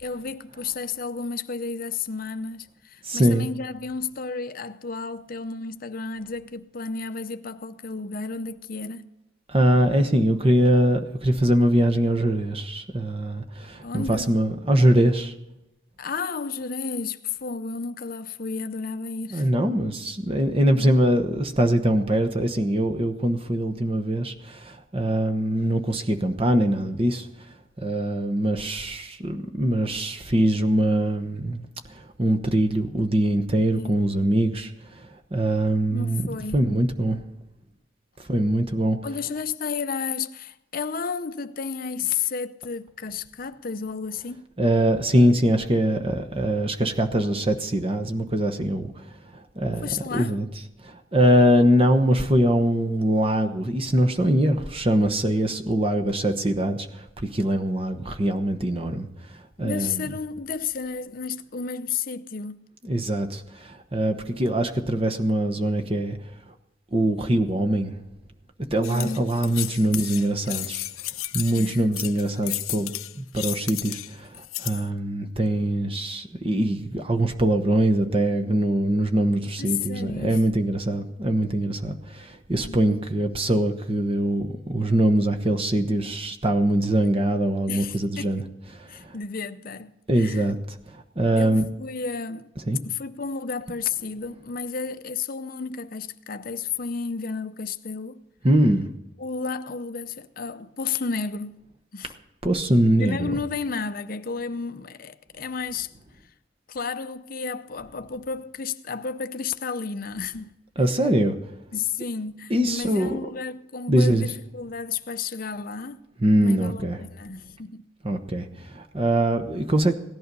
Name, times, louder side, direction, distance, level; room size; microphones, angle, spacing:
voice 1, 0.0-9.1 13.8-14.4 16.0-19.5 20.7-20.9 33.7-34.0 35.9-36.7 39.0-44.5 49.8-50.4 59.6-62.6 68.8-69.5 69.8-70.2 71.6-71.8 79.6-80.6 82.6-83.0 87.0-87.1 87.7-88.5 88.9-90.5 91.4-92.5 92.8-98.2 99.2-101.7 101.9-102.1 102.9-105.9 106.7-110.5 111.7-114.3 114.5-116.0 116.4-117.9, left 5 dB, 45° left, 0.6 m, -32 dB
voice 2, 3.0-3.5 9.5-15.3 19.3-27.5 27.8-37.2 38.2-39.0 44.6-50.5 50.8-60.1 62.8-66.2 66.9-67.9 68.7-70.8 71.3-88.4 88.7-89.2 90.1-91.7 92.7-92.8 98.4-98.9 102.4-103.3 110.8-111.4 112.5-113.2 113.9-114.3 116.2-117.0 118.0-119.9, right 1 dB, 25° right, 1.1 m, -23 dB
sound 1, 68.8-74.9, left 16 dB, 90° left, 0.6 m, -33 dB
17.5 x 11.0 x 5.5 m
head